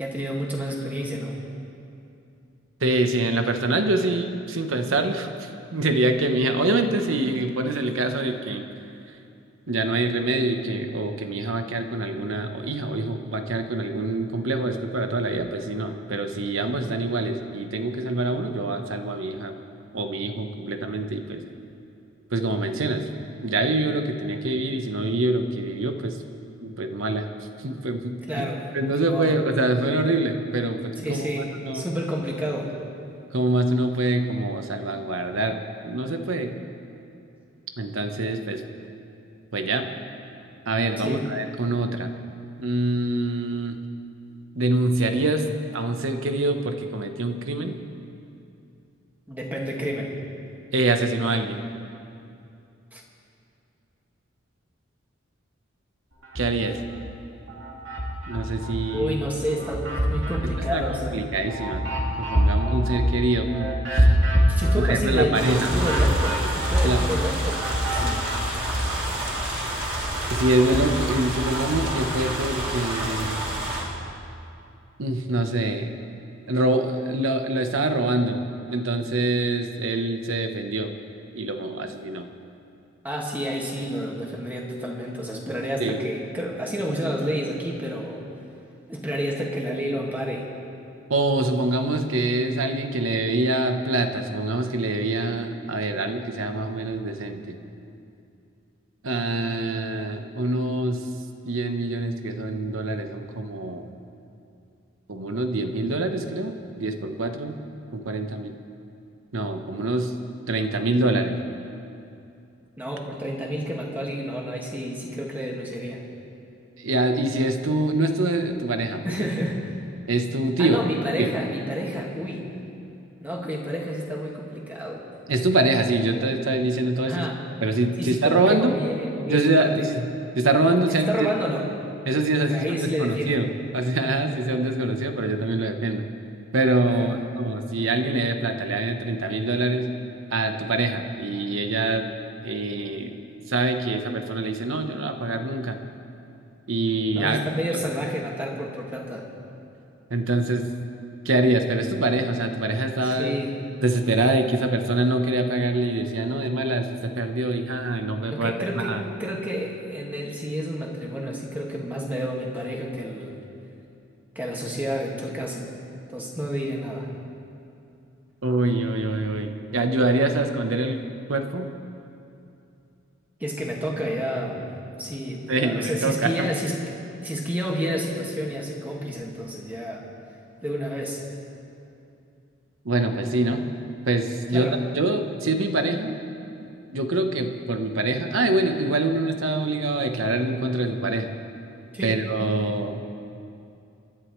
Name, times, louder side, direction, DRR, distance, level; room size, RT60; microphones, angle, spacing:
voice 1, 0.0-1.3 28.3-28.6 28.9-29.4 31.0-32.7 41.0-41.2 49.3-50.1 52.9-53.0 58.9-61.2 64.5-68.3 83.0-88.2 88.9-90.5 112.8-116.0 119.0-119.8 120.6-122.5 123.2-125.0 127.1-127.3 128.0-129.7 131.1-131.7 132.5-133.4 136.9-137.2 147.1-149.3 153.0-153.5 158.3-163.3 164.4-165.7 166.1-167.1 173.4-174.7 175.0-176.7 177.2-180.1 180.6-181.2 184.5-184.7 191.9-192.2, equal, 10° right, -2 dB, 1.9 m, -30 dB
voice 2, 2.8-8.6 9.7-19.5 19.9-21.4 22.3-23.1 23.4-26.1 26.6-27.3 27.6-28.5 28.7-31.8 33.3-35.6 35.8-36.6 37.8-38.6 39.5-39.8 40.7-42.1 42.6-43.8 44.5-47.8 50.7-51.6 56.3-56.8 58.3-59.1 60.6-61.9 62.2-64.1 64.8-65.7 66.8-67.0 70.3-73.4 75.0-75.9 76.5-78.4 78.7-80.9 81.3-82.2 85.8-86.1 91.1-97.6 99.0-101.0 101.4-103.9 105.1-107.6 107.9-108.5 109.3-110.1 110.5-111.4 116.8-119.1 120.1-120.8 121.2-121.3 125.3-127.3 127.6-128.7 129.3-130.1 130.3-131.1 132.1-136.0 136.5-139.9 140.3-142.1 142.4-143.1 143.5-145.8 146.7-147.4 150.1-150.7 151.2-153.3 153.8-159.0 168.4-171.7 175.5-176.5 182.8-183.6 184.1-186.1 186.9-191.3 192.0-193.0, right 2 dB, 80° right, 6 dB, 1.1 m, -25 dB
sound 1, 56.2-57.0 57.5-59.1 59.5-69.2 69.5-72.1, equal, 65° right, 2.3 m, -25 dB
sound 2, 65.3-73.8, right 1 dB, 30° right, 4.2 m, -30 dB
28.0 x 11.5 x 3.2 m, 2.6 s
head